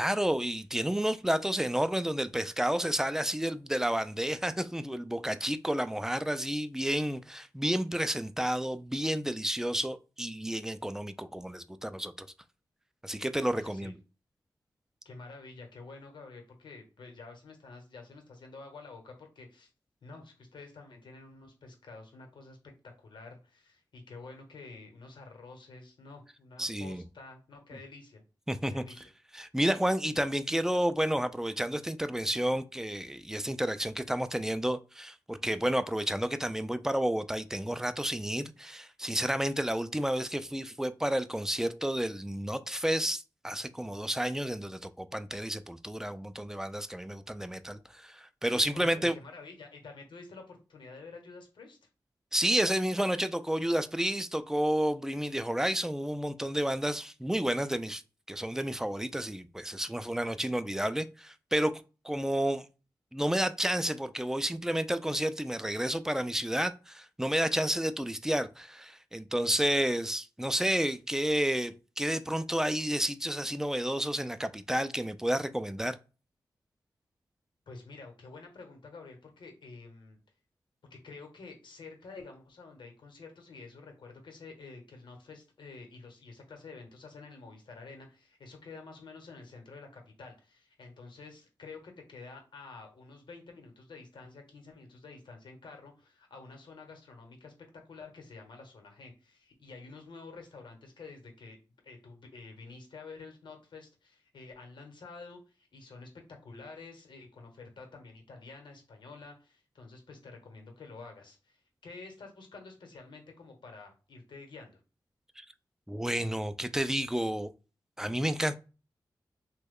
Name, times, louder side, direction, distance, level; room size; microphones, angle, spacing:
voice 1, 0.0-12.3 13.0-13.9 26.6-27.0 28.5-28.8 29.3-49.1 52.3-58.0 58.3-62.7 63.1-76.0 115.4-115.5 115.9-117.5 118.0-118.6, right 1 dB, 5° right, 0.3 m, -31 dB
voice 2, 13.5-13.9 15.0-19.7 20.0-22.6 22.8-28.2 28.7-29.0 48.7-51.9 77.7-80.2 80.9-101.6 101.8-114.8, left 3 dB, 85° left, 0.9 m, -49 dB
3.0 x 2.2 x 3.5 m
cardioid pair, 60°, 8 cm